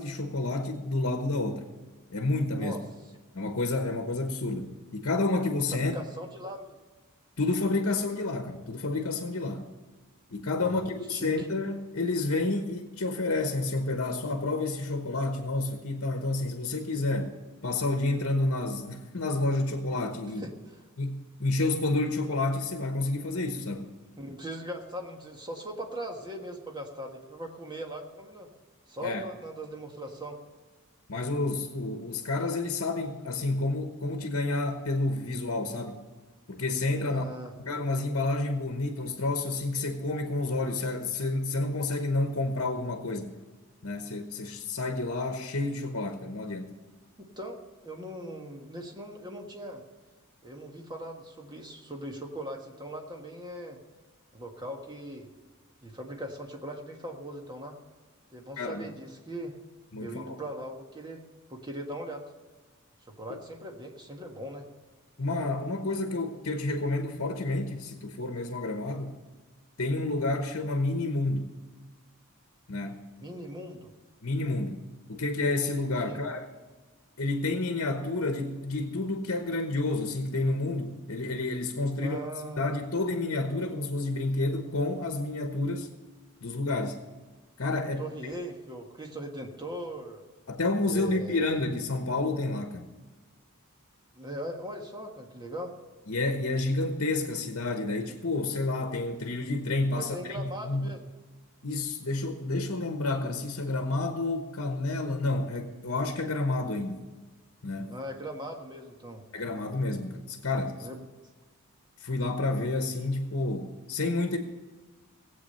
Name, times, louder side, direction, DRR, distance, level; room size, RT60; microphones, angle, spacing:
voice 1, 0.0-1.7 2.1-2.7 3.3-5.9 7.4-9.7 10.3-17.3 17.6-20.4 21.0-23.9 29.0-29.2 31.1-36.0 36.5-37.3 37.6-43.3 43.8-46.7 58.6-58.9 59.9-60.4 63.3-63.4 65.2-69.2 69.8-71.5 72.7-73.0 74.2-74.8 75.1-76.4 77.2-82.2 82.6-85.9 86.4-87.0 87.6-88.0 90.5-92.9 96.1-100.9 101.6-107.0 107.6-108.0 109.3-110.9 112.0-114.4, left 2 dB, 60° left, 5 dB, 1.1 m, -30 dB
voice 2, 5.7-6.8 10.6-11.5 20.4-20.8 24.2-28.5 28.9-30.4 37.0-37.5 47.2-49.8 50.4-53.8 54.3-55.3 55.8-57.8 58.3-59.6 60.0-61.2 61.5-62.2 63.1-64.7 73.2-73.9 76.0-76.2 82.0-82.7 88.0-90.2 90.9-91.7 94.1-95.8 100.0-101.0 107.9-109.2 110.8-111.0, right 1 dB, 20° right, 2 dB, 1.5 m, -40 dB
17.5 x 8.3 x 5.6 m, 1.3 s
head